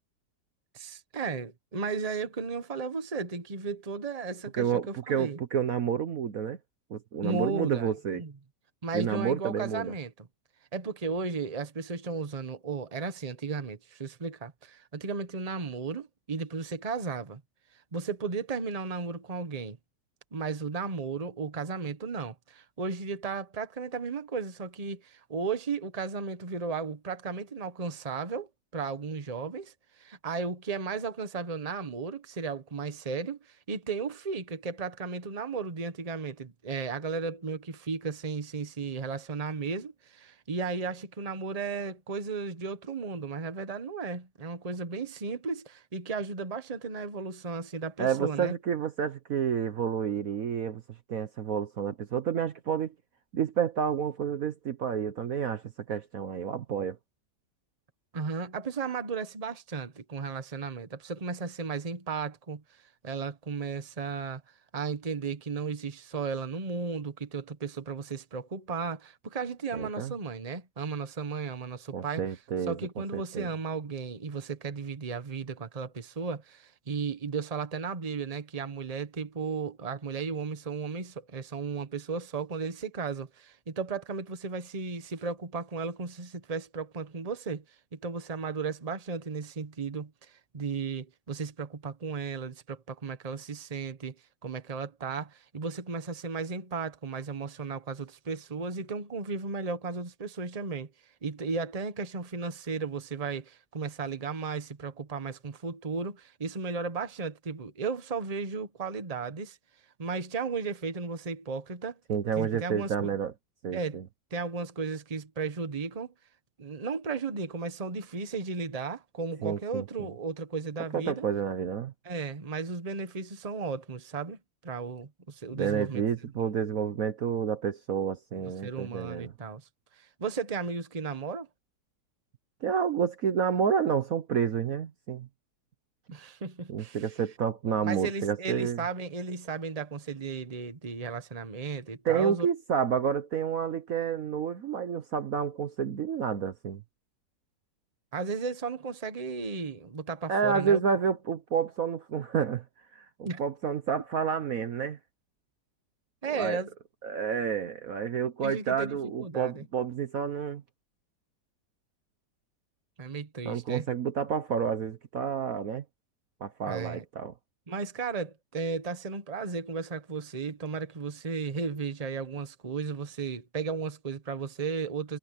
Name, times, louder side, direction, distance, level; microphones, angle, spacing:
voice 1, 0.7-5.4 7.2-8.3 8.8-10.3 10.7-17.4 17.9-19.8 20.3-48.5 58.1-62.6 63.0-64.4 64.7-72.2 72.7-87.6 87.9-94.2 94.4-100.9 101.2-109.6 110.0-112.0 112.3-113.2 113.7-114.0 114.3-116.1 116.6-121.3 122.0-126.0 126.4-126.5 128.6-129.7 129.9-131.5 136.1-137.1 137.8-142.5 148.1-150.8 153.2-153.4 156.2-156.7 158.4-159.6 163.0-163.9 166.7-167.0 167.7-175.2, right 4 dB, 25° right, 1.1 m, -35 dB
voice 2, 4.5-6.6 6.9-8.2 8.9-9.9 48.0-50.8 51.1-52.9 53.3-55.6 55.9-57.0 69.7-70.1 71.9-72.8 73.1-73.5 112.1-113.3 113.6-114.0 119.4-120.1 120.9-121.9 125.6-129.3 132.6-135.3 136.7-138.8 142.0-146.8 150.3-152.6 152.9-155.0 156.3-156.6 157.0-160.6 163.4-165.8 166.4-167.3, right 7 dB, 55° right, 1.2 m, -29 dB
omnidirectional pair, 1.9 m